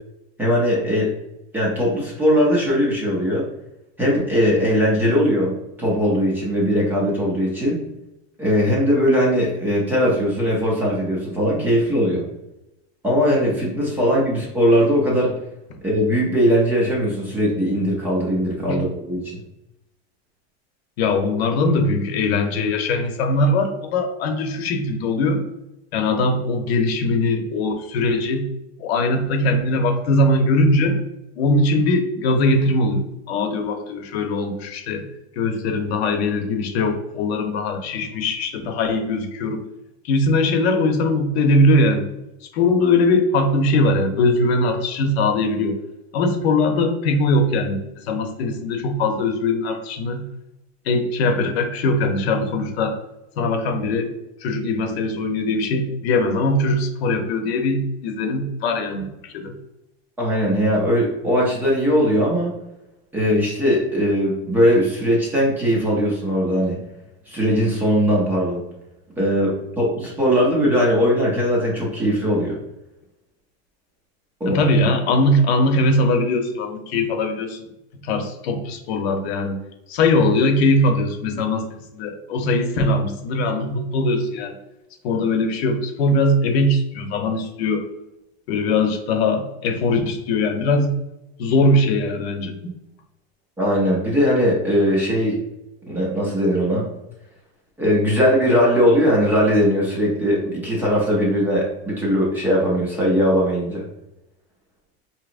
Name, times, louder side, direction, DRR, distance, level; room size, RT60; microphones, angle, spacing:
voice 1, 0.4-1.1 1.5-3.5 4.0-7.8 8.4-12.2 13.0-15.4 15.8-19.3 60.2-62.6 63.1-66.8 67.3-68.6 69.2-72.6 74.4-74.7 93.6-95.4 95.9-96.9 97.8-103.8, equal, 5° right, -5 dB, 0.4 m, -19 dB
voice 2, 21.0-25.4 25.9-28.5 28.8-31.0 31.4-35.0 35.4-39.6 40.0-42.0 42.5-45.8 46.1-47.8 48.1-50.2 50.8-53.0 53.4-54.1 54.4-59.6 74.4-77.6 78.0-79.6 79.9-84.5 85.0-87.9 88.5-90.9 91.4-92.6, left 2 dB, 80° left, 5 dB, 0.8 m, -21 dB
4.7 x 2.9 x 2.5 m, 0.93 s
supercardioid pair, 180°, 31 cm